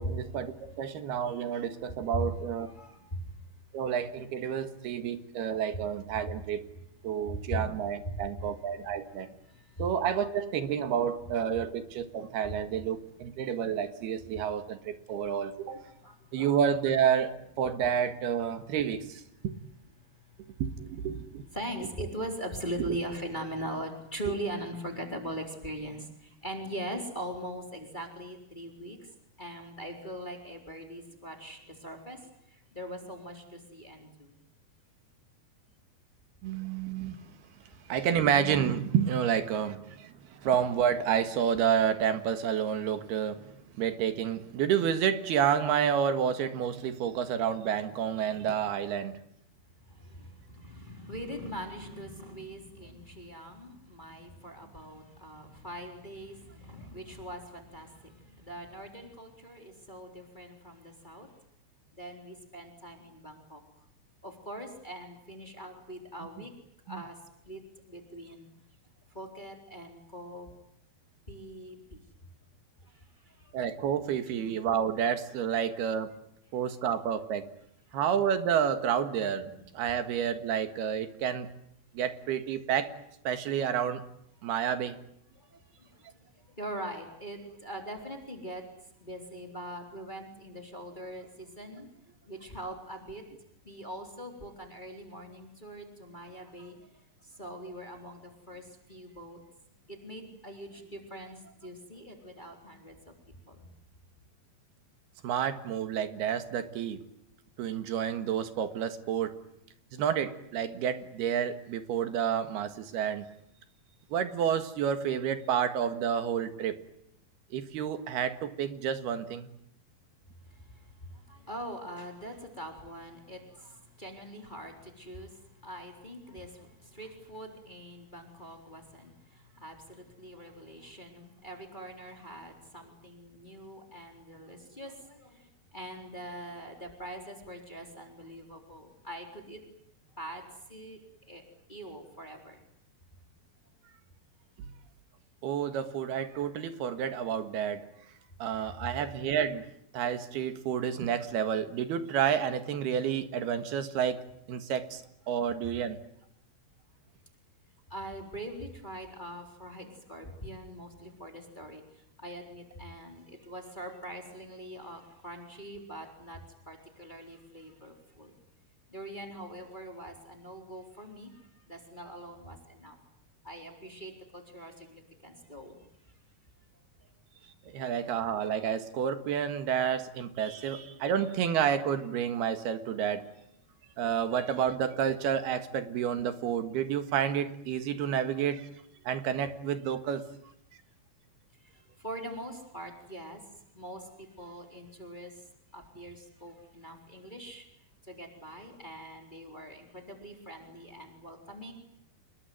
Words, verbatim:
In this particular session, now we're going to discuss about uh, you know like incredible three week uh, like uh, Thailand trip to Chiang Mai, Bangkok, and Iceland. So I was just thinking about uh, your pictures from Thailand. They look incredible. Like seriously, how was the trip overall? You were there for that uh, three weeks. Thanks. It was absolutely a phenomenal, truly an unforgettable experience. And yes, almost exactly three weeks. And I feel like I barely scratched the surface. There was so much to see and do. I can imagine, you know, like um, from what I saw, the temples alone looked uh, breathtaking. Did you visit Chiang Mai or was it mostly focused around Bangkok and the island? We did manage to squeeze in Chiang Mai for about uh, five days, which was fantastic. The northern culture is so different from the south. Then we spent time in Bangkok, of course, and finish out with a week uh, split between Phuket and Koh Phi Phi. Like Koh Phi, wow, that's uh, like a postcard perfect. How was the crowd there? I have heard like uh, it can get pretty packed, especially around Maya Bay. You're right. It uh, definitely gets busy, but we went in the shoulder season, which helped a bit. We also booked an early morning tour to Maya Bay, so we were among the first few boats. It made a huge difference to see it without hundreds of people. Smart move, like that's the key to enjoying those popular sport. It's not it like get there before the masses. And what was your favorite part of the whole trip? If you had to pick just one thing. Oh, uh, that's a tough one. It's genuinely hard to choose. I think this street food in Bangkok was an absolutely revelation. Every corner had something new and delicious, and uh, the prices were just unbelievable. I could eat pad see ew forever. Oh, the food! I totally forget about that. Uh, I have heard Thai street food is next level. Did you try anything really adventurous like insects or durian? I bravely tried a fried scorpion, mostly for the story, I admit, and it was surprisingly uh, crunchy but not particularly flavorful. Durian, however, was a no go for me. The smell alone was enough. I appreciate the cultural significance though. Yeah, like uh, like a scorpion, that's impressive. I don't think I could bring myself to that. Uh, what about the cultural aspect beyond the food? Did you find it easy to navigate and connect with locals? For the most part, yes. Most people in tourist appear spoke enough English to get by, and they were incredibly friendly and welcoming.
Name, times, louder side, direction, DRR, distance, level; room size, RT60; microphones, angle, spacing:
voice 1, 0.0-2.7 3.7-6.6 7.0-9.3 9.8-15.9 16.3-19.5 20.6-21.4 22.8-22.9 36.4-37.2 37.9-43.4 43.8-49.2 66.9-67.0 73.5-76.2 76.5-77.5 77.9-81.5 81.9-82.9 83.3-84.0 84.4-85.0 105.2-107.0 107.6-109.3 109.9-113.3 114.1-116.8 117.5-119.5 145.4-147.9 148.4-149.6 149.9-156.0 177.7-183.3 184.0-188.7 189.1-190.3, right 8 dB, 80° right, 10 dB, 3.7 m, -30 dB
voice 2, 1.3-1.6 2.1-2.3 2.6-3.4 5.7-5.8 6.2-6.3 7.3-7.7 8.1-8.2 9.4-9.9 12.3-12.4 12.7-12.8 13.5-13.6 15.7-16.5 21.5-29.1 29.4-34.4 37.6-37.8 49.9-61.3 62.0-63.6 64.2-66.5 66.9-67.2 67.4-67.6 67.9-68.5 69.1-70.5 71.3-72.0 72.9-73.5 74.3-74.5 79.5-79.6 85.3-86.2 86.6-88.6 89.0-91.9 92.2-93.2 93.6-96.9 97.2-99.4 99.9-103.0 103.3-103.7 120.5-120.7 121.1-139.6 140.2-141.0 141.3-141.4 141.7-142.6 148.8-148.9 157.9-166.4 166.7-168.4 168.9-173.0 173.4-175.8 191.7-193.4 193.7-195.3 195.7-197.6 198.1-201.7, right 1 dB, 10° left, 3 dB, 3.7 m, -42 dB
27.5 x 21.0 x 9.5 m, 0.76 s
omnidirectional pair, 4.5 m